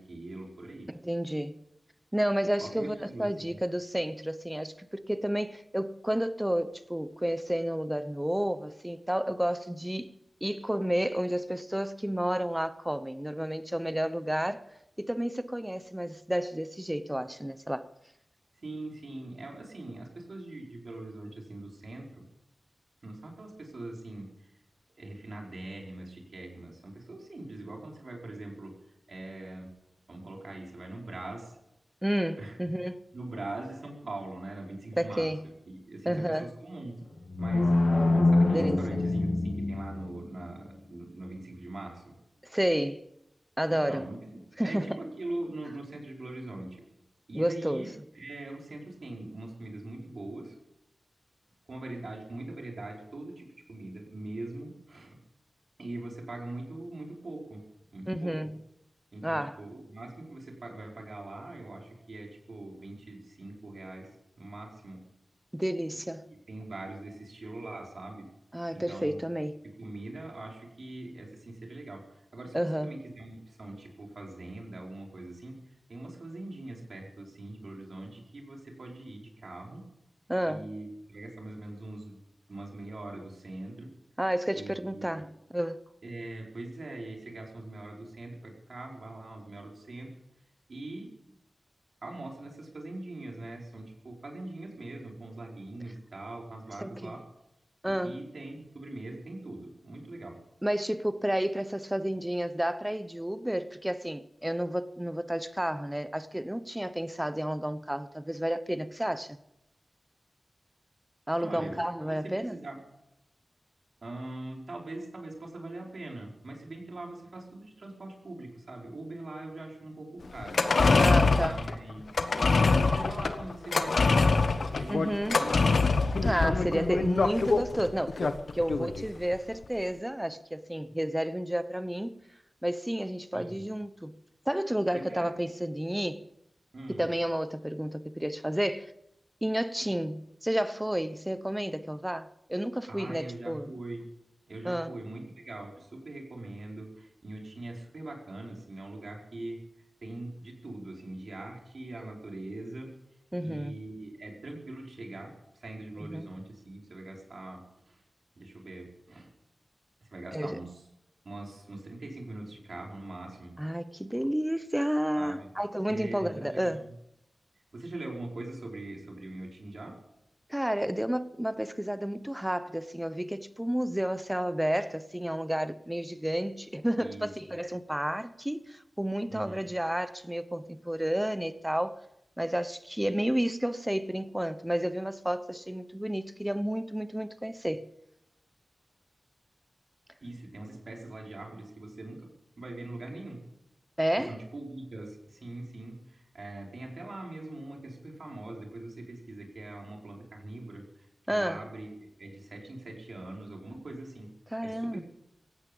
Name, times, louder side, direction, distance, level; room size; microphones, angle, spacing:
voice 1, 0.0-0.9 2.6-3.6 18.6-22.2 23.0-24.5 25.0-28.7 29.1-29.7 30.1-31.6 32.3-32.6 33.1-35.3 35.7-37.0 37.4-37.7 38.2-42.1 43.7-46.8 47.3-50.5 51.7-55.2 55.8-57.6 57.9-58.5 59.1-65.0 66.5-68.3 68.7-69.2 69.8-79.8 80.4-82.2 82.5-83.9 84.5-85.3 86.0-90.1 90.7-91.3 92.0-97.2 98.0-100.4 111.4-112.8 114.0-120.6 121.3-125.8 126.1-127.0 133.3-133.6 134.9-135.3 136.7-137.1 142.9-144.1 144.5-149.6 150.0-152.9 153.4-158.0 158.3-159.3 160.0-160.8 161.2-163.6 165.1-165.5 165.9-166.9 167.7-170.0 177.0-177.3 179.3-179.7 190.2-192.3 192.6-193.4 194.2-204.3 204.6-205.0, right 2 dB, 70° right, 5.1 m, -42 dB
voice 2, 1.0-1.6 2.1-10.2 10.4-14.6 15.0-17.9 32.0-33.1 35.0-35.5 36.0-36.5 38.5-39.0 42.4-43.0 43.6-44.1 44.6-45.0 47.3-47.9 58.1-58.6 59.2-59.6 65.5-66.3 68.5-69.6 72.5-73.0 80.3-80.7 84.2-85.8 96.8-97.1 97.8-98.2 100.6-109.4 111.3-112.6 121.0-121.6 124.9-125.4 126.2-132.2 132.6-134.2 134.5-136.2 136.9-138.9 139.4-143.7 144.6-144.9 153.3-153.8 156.0-156.3 160.3-160.6 163.6-166.9 170.5-182.0 182.4-187.9 194.0-194.4 201.3-201.6 204.5-205.0, equal, 10° right, 0.9 m, -31 dB
sound 1, 37.0-40.3, left 2 dB, 55° left, 2.1 m, -25 dB
sound 2, 120.4-129.0 129.3-129.4, left 4 dB, 80° left, 1.3 m, -25 dB
17.0 x 15.5 x 5.4 m
wide cardioid pair, 65°, 0 cm